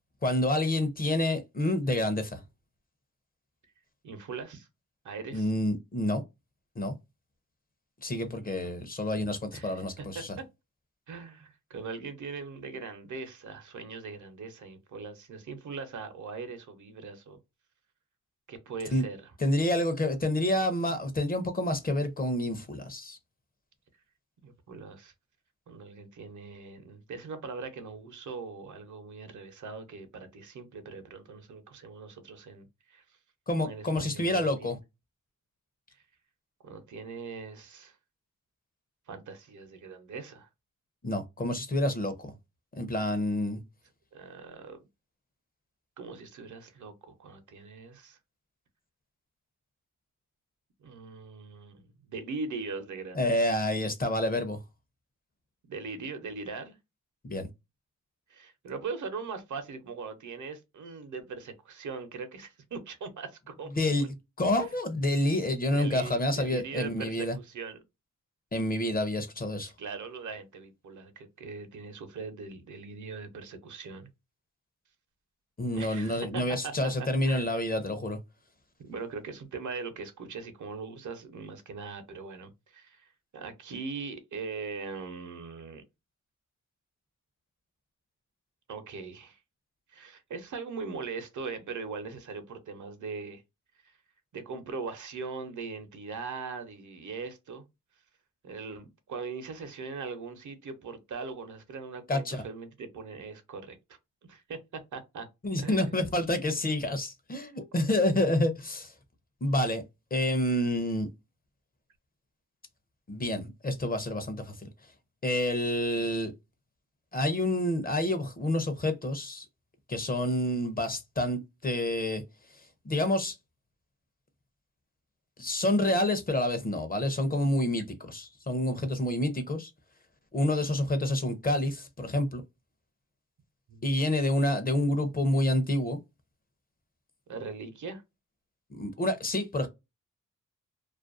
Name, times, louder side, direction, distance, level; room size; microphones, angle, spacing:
voice 1, 0.2-2.4 5.3-6.2 6.8-6.9 8.0-10.4 18.9-19.0 19.4-23.2 33.5-34.8 41.0-42.3 42.7-43.6 53.2-54.6 57.2-57.5 63.8-67.4 68.5-69.7 75.6-78.2 102.1-102.4 105.4-108.9 109.4-109.8 110.1-111.1 113.1-114.7 115.2-116.3 117.1-119.5 119.9-122.2 122.8-123.4 125.4-129.7 130.3-132.4 133.8-136.0 138.7-139.7, left 1 dB, 30° left, 0.6 m, -28 dB
voice 2, 4.0-4.7 5.0-5.5 9.5-10.4 11.1-17.4 18.5-19.3 24.4-25.1 25.7-33.0 33.6-34.8 36.6-38.0 39.1-40.5 44.1-44.8 46.0-48.2 50.8-53.6 55.7-56.8 58.3-64.1 64.5-64.7 65.7-67.8 69.8-74.1 75.7-77.6 78.8-85.8 88.7-89.4 89.9-93.4 93.8-93.9 94.3-97.7 98.4-103.8 104.3-105.3 105.6-106.1 133.7-133.9 137.3-138.0, right 4 dB, 70° right, 0.7 m, -40 dB
2.4 x 2.2 x 2.4 m
cardioid pair, 75°, 31 cm